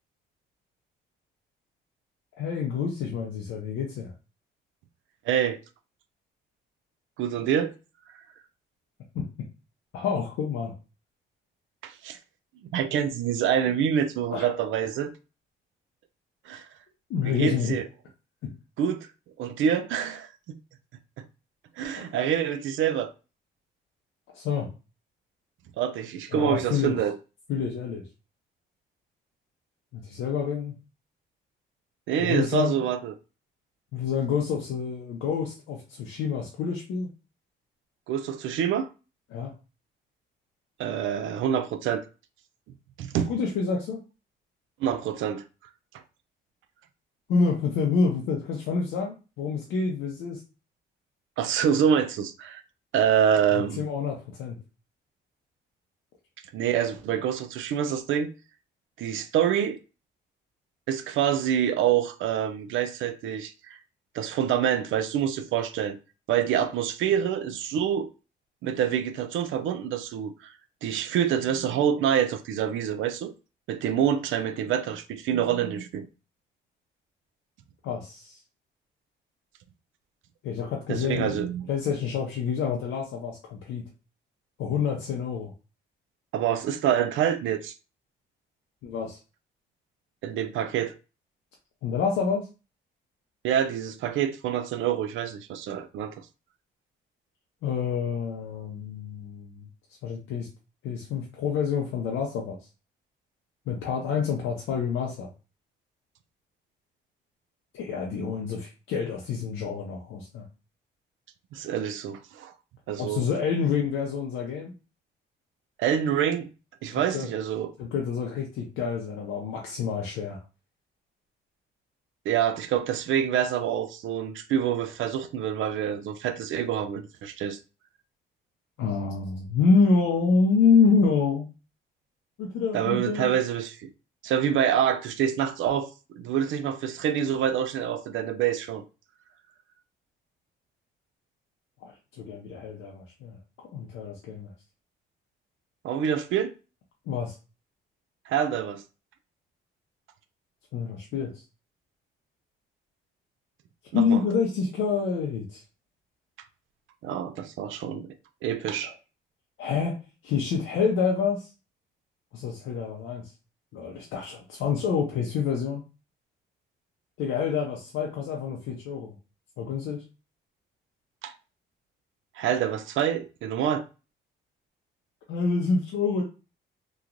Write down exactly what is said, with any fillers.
Hey, grüß dich, mein Süßer, wie geht's dir? Hey, gut und dir? Auch, guck mal. Kennst du dieses eine Meme jetzt, wo wir gerade dabei sind? Wie geht's Welchen? dir? Gut. Und dir? Er redet mit sich selber. So, Warte, ich, ich guck mal, ob ja, ich das fühle ich, finde. fühle ich ehrlich. Mit sich selber reden? Nee, nee, das Ghost war of, so, warte. wie sagen Ghost of, the, Ghost of Tsushima, das cooles Spiel? Ghost of Tsushima? Ja. Äh, hundert Prozent. Gutes Spiel, sagst du? hundert Prozent. hundert Prozent, hundert Prozent. Kannst du vernünftig sagen, worum es geht, wie es ist? Ach so, so meinst du's. Erzähl mal Ähm, hundert Prozent. nee, also bei Ghost of Tsushima ist das Ding. Die Story ist quasi auch ähm, gleichzeitig das Fundament, weißt du, musst dir vorstellen, weil die Atmosphäre ist so mit der Vegetation verbunden, dass du dich fühlst, als wärst du hautnah jetzt auf dieser Wiese, weißt du? Mit dem Mondschein, mit dem Wetter, das spielt viel eine Rolle in dem Spiel. Krass. Ich habe gerade Deswegen also, gesehen, PlayStation Shop gibt einfach The Last of Us Complete. Für hundertzehn Euro. aber was ist da enthalten jetzt Was? in dem Paket? Und The Last of Us? Ja, dieses Paket von hundertzehn Euro, ich weiß nicht, was du halt genannt hast. Ähm, das war die P S, P S fünf Pro-Version von The Last of Us. Mit Part eins und Part zwei Remaster. Digga, die holen so viel Geld aus diesem Genre noch raus, ne? Ist ehrlich so. Glaubst du, so Also, Elden Ring wäre so unser Game? Elden Ring, ich weiß nicht, Ja. also, Das könnte so richtig geil sein, aber auch maximal schwer. ja, ich glaube, deswegen wäre es aber auch so ein Spiel, wo wir versuchten würden, weil wir so ein fettes Ego haben, wenn du verstehst. Ah, no, no. Bitte da Da würden wir bitte. teilweise bis viel. Es wäre wie bei Ark, du stehst nachts auf, du würdest nicht mal fürs Training so weit aufstehen, aber für deine Base schon. Oh, ich würde so gerne wieder Helldivers spielen. Gucken, wie teuer das Game ist. Wollen wir wieder spielen? Was? Helldivers. Wenn du was spielst. Nochmal. Gerechtigkeit. Ja, das war schon episch. Hä? Hier steht Helldivers? Was ist das Helldivers eins? Lol, ich dachte schon, zwanzig Euro P S vier Version. Digga, Helldivers zwei kostet einfach nur vierzig Euro. Voll günstig. Helldivers zwei, ja, normal. einundsiebzig Euro.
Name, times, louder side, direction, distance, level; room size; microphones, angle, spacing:
voice 1, 2.4-4.1 9.1-9.3 9.9-10.7 14.3-14.5 17.1-17.8 18.4-18.6 22.0-22.1 24.3-24.7 26.3-27.0 27.5-28.0 29.9-30.7 32.2-32.8 33.9-37.1 39.3-39.5 43.3-44.0 47.3-50.4 53.6-54.6 77.8-78.4 80.4-81.4 81.7-83.9 84.6-85.5 88.8-89.2 91.8-92.5 97.6-99.7 100.0-100.5 100.8-102.6 103.7-105.3 107.7-110.4 112.9-114.7 116.9-117.3 117.8-120.4 128.8-131.5 132.4-133.3 141.8-144.5 147.1-147.4 150.7-151.4 153.9-155.6 158.8-158.9 159.6-161.5 162.3-163.3 163.7-165.8 167.2-169.2 169.6-170.0 175.3-176.2, left 5 dB, 90° left, 0.6 m, -27 dB
voice 2, 5.3-5.6 7.2-7.7 11.8-12.2 12.7-15.1 16.5-16.6 17.2-17.8 18.8-19.1 19.4-20.6 21.8-23.1 25.8-27.2 32.1-33.1 38.1-38.9 40.8-42.0 43.0-43.3 44.8-45.4 51.4-52.6 52.9-53.8 56.5-58.3 59.0-59.8 60.9-63.8 64.1-66.0 66.3-68.1 68.6-70.5 70.8-73.3 73.7-76.1 80.9-81.7 86.3-87.7 90.2-90.9 93.4-96.1 111.5-112.5 112.9-113.2 115.8-116.5 116.8-117.7 122.3-127.6 132.7-133.9 134.2-135.9 136.1-138.8 145.8-146.5 148.3-148.8 153.9-154.2 157.0-158.1 158.4-158.9 171.2-171.3 172.4-173.8, right 9 dB, 75° right, 0.4 m, -26 dB
3.0 x 2.3 x 2.5 m
cardioid pair, 90°, 20 cm